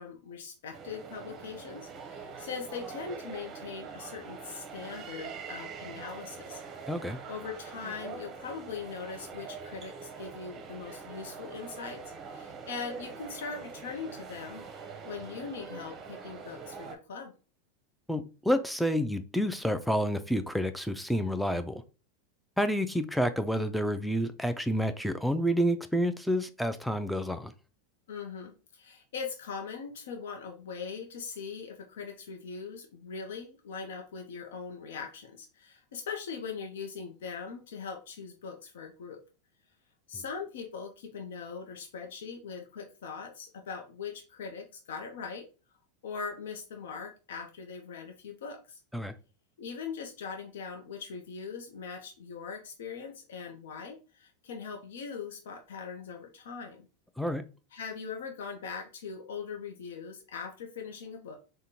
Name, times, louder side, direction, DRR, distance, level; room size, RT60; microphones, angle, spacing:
voice 1, 0.0-6.6 7.3-12.0 12.3-14.6 15.0-17.3 28.1-39.2 40.1-45.4 46.0-48.8 49.6-56.9 57.7-61.4, left 5 dB, 75° left, 2 dB, 0.6 m, -41 dB
sound 1, 0.7-17.0, right 5 dB, 35° right, 0.6 m, -44 dB
voice 2, 6.9-7.2 18.1-21.8 22.6-27.5 48.9-49.1 57.2-57.4, equal, ahead, 9 dB, 0.4 m, -29 dB
3.5 x 2.1 x 2.8 m, 0.33 s
hypercardioid pair, 95°, 0 cm